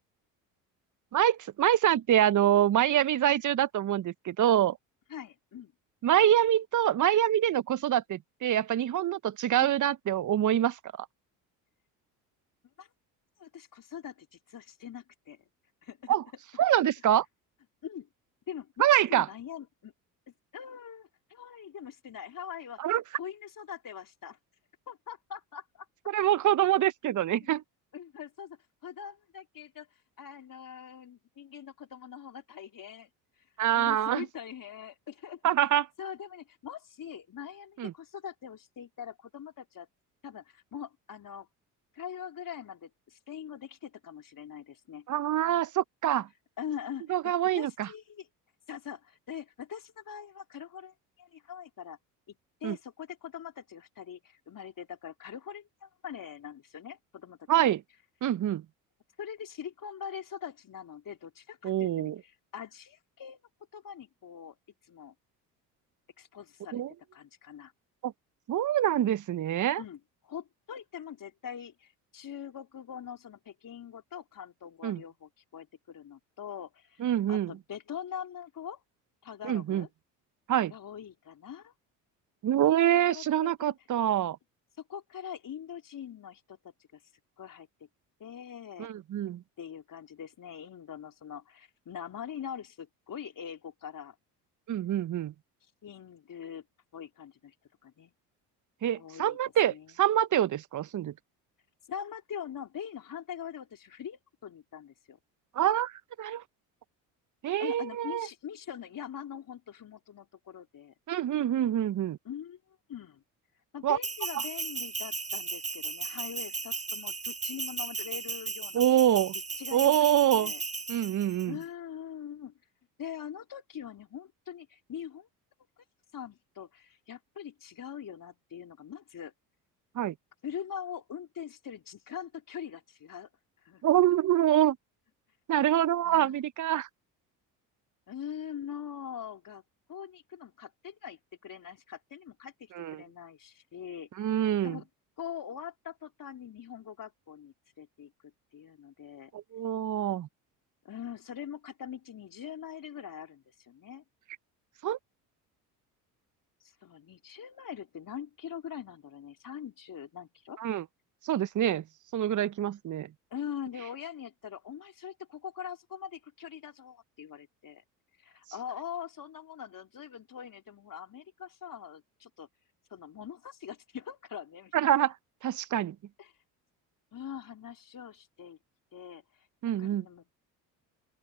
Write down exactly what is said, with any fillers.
マイツ、マイさんってあの、マイアミ在住だと思うんですけど、はい。うん。マイアミと、マイアミでの子育てってやっぱ日本のと違うなって思いますか？ま私、子育て実はしてなくて。あ、そうなんですか？うん。でも、ハもワイか。しマイアミ、うん、うーん、ハワイでもしてない。ハワイはあの、子犬育てはした。それも子供ですけどね。うんそうそう、子供だけど、あのー人間の子供の方が大変。ものすごあい大変。あ。そう、でもね、もし、マイアミうん。で子育てをしていたら、子供たちは多分、もう、あの、会話ぐらいまでスペイン語できてたかもしれないですね。ああ、そっか。うんうん。で、人が多いの私か。そうそう。で、私の場合はカリフォルニアにハワイから行って、うん。そこで子供たちがふたり生まれて、だからカリフォルニア生まれなんですよね、子供たちが。はい。うん、うん。それでシリコンバレー育ちなので、どちらおかというとね、ー。アジア系の言葉にこう、いつもエクスポーズされてた感じかな。あ、そうなんですね。うん。ほっといても絶対中国語のその北京語と広東語はうん。両方聞こえてくるのと、うん、うあとん。ベトナム語、タガうん、ログうん。はい。が多いかな。ええ、そ、知らなかった。そこからインド人の人たちがすっごい入ってきて、うん、うん。っていう感じですね。インドのその、訛りのあるすっごい英語から、うん、うん、うん。ヒンドゥーっぽい感じの人とかね、え、サン多いマテ、ですね。サンマテオですか住んでた？サンマテオのベイの反対側で私、フリーモントにいたんですよ。ああ、なるほど。えうん、あの、ミッえ、シミッションの山のほんとふもとのところで。うん、うん、うん、うん、うん。うーん。まあ、便わ、利は便利だったんですけどね、ハイウェイふたつともどっちにも乗れるようなおー、立地が良くっおー、て。うん、うん、ううん。んうんうん。で、あの時はね、ほんとに日本のお母さんとやっぱり違うよなっていうのが、まず、はい。車を運転してる時間と距離が違う。おー、なるほど、アメリカ。うーん、もう学校に行くのも勝手には行ってくれないし、勝手にも帰ってきてくれうん、ないし、う学ん。校終わった途端に日本語学校に連れて行くっていうので、おー、うん、それも片道にじゅうマイルぐらいあるんですよね。そん、そう、にじゅうマイルって何キロぐらいなんだろうね。さんじゅう何キロ。うん。そうですね。そのぐらい来ますね。うん、で、親に言ったら、お前それってここからあそこまで行く距離だぞって言われて、ああ、そんなもんなんだ。ずいぶん遠いね。でもほら、アメリカさ、ちょっと、その物差しが違うからね、みたいな。確かに。うん、話をしていて、うん、だからね、うん。もう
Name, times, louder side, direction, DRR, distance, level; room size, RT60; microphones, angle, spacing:
voice 1, 1.1-4.8 6.0-11.1 16.1-16.2 16.6-17.2 18.8-19.3 22.8-23.0 26.1-27.6 33.6-34.3 35.4-35.9 37.8-37.9 45.1-46.3 47.1-47.9 52.6-52.8 57.5-57.8 58.2-58.6 61.6-62.2 66.7-66.9 68.0-68.1 68.5-69.8 74.8-75.0 77.0-77.5 79.4-79.9 80.5-80.7 82.4-84.4 88.8-89.4 94.7-95.3 98.8-101.1 105.5-106.4 107.4-108.3 111.1-112.2 113.8-114.0 118.7-119.3 119.7-120.5 120.9-121.6 129.9-130.1 133.8-134.8 135.5-136.9 142.7-143.0 144.2-144.8 149.3-150.3 154.8-155.0 160.6-160.8 161.2-161.8 162.1-163.1 174.7-175.1 175.4-176.0 179.6-180.0, right 11 dB, 40° right, 1.0 m, -25 dB
voice 2, 5.1-5.7 9.6-9.8 12.8-12.9 13.4-15.4 15.8-16.2 17.8-18.1 18.5-19.9 20.3-22.8 23.2-24.4 24.9-25.9 27.9-29.9 30.2-33.1 33.7-35.4 36.0-39.9 40.2-41.5 41.9-45.1 46.6-48.3 48.7-52.0 52.3-57.4 59.2-62.1 62.5-63.4 63.7-64.6 64.9-65.1 66.2-66.8 67.1-67.7 69.8-78.8 79.2-79.9 80.7-81.7 82.8-83.7 84.9-86.6 86.9-87.0 87.4-87.7 88.2-88.9 89.6-94.1 95.8-96.6 96.9-97.5 97.8-98.1 98.9-99.4 99.7-99.9 101.9-105.2 107.6-110.9 112.2-112.6 112.9-113.2 113.7-118.8 119.6-119.9 120.2-120.6 121.5-122.5 123.0-125.3 126.1-129.3 130.4-133.3 133.6-134.0 136.0-136.4 138.1-139.6 139.9-144.3 144.6-144.9 145.2-149.3 150.8-154.0 156.8-160.6 163.3-167.8 168.2-172.5 172.9-174.7 176.2-176.3 177.1-178.6 178.9-179.2 179.8-180.3, left 8 dB, 40° left, 4.0 m, -43 dB
Bell, 114.0-121.4, right 4 dB, 15° right, 1.1 m, -36 dB
open air
hypercardioid pair, 60°, 48 cm